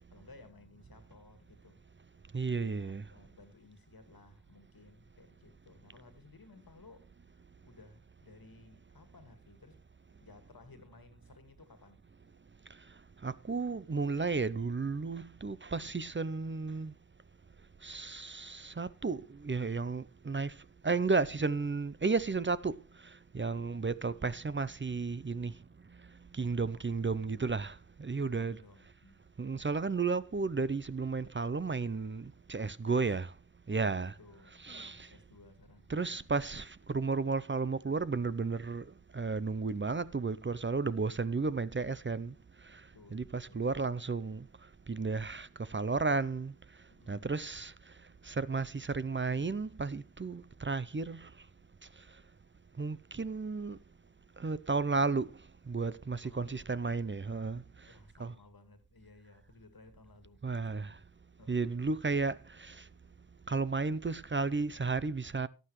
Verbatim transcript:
kalau enggak ya main inisiator gitu. Iya iya. Bantu inisiat lah mungkin kayak gitu. Nah kalau Nafi sendiri main Valo udah dari apa Nafi? Terus ya terakhir main sering itu kapan? Aku mulai ya dulu tuh pas season satu ya yang knife eh enggak season eh iya season satu yang battle pass-nya masih ini kingdom kingdom gitulah. Iya udah. Soalnya kan dulu aku dari sebelum main Valo main C S G O ya. Ya. Terus pas rumor-rumor Valo mau keluar bener-bener uh, nungguin banget tuh buat keluar, soalnya udah bosan juga main C S kan. Jadi pas keluar langsung pindah ke Valorant. Nah terus ser- masih sering main pas itu terakhir mungkin uh, tahun lalu buat masih konsisten main ya. Uh, oh. Sama banget. Iya iya, aku juga terakhir tahun lalu. Wah, iya dulu kayak kalau main tuh sekali sehari bisa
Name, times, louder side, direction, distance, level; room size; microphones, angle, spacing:
voice 1, 0.1-1.8 2.4-9.8 10.2-12.0 26.4-27.2 28.1-29.2 32.8-33.1 33.7-36.3 42.9-44.0 46.9-47.4 56.2-56.7 57.9-61.0 61.4-61.8, left 3 dB, 80° left, 1.8 m, -58 dB
voice 2, 2.3-3.0 13.2-16.9 17.8-20.5 20.8-22.8 23.3-25.5 26.3-28.6 29.4-33.3 33.7-34.1 34.6-35.1 35.9-38.8 39.1-42.3 43.1-44.4 44.9-46.5 47.1-47.7 48.2-51.3 52.8-53.8 54.4-55.3 55.7-57.6 58.2-58.3 60.4-61.0 61.5-62.8 63.5-65.5, right 4 dB, 35° right, 0.6 m, -33 dB
14.5 x 10.0 x 3.1 m
wide cardioid pair, 45°, 36 cm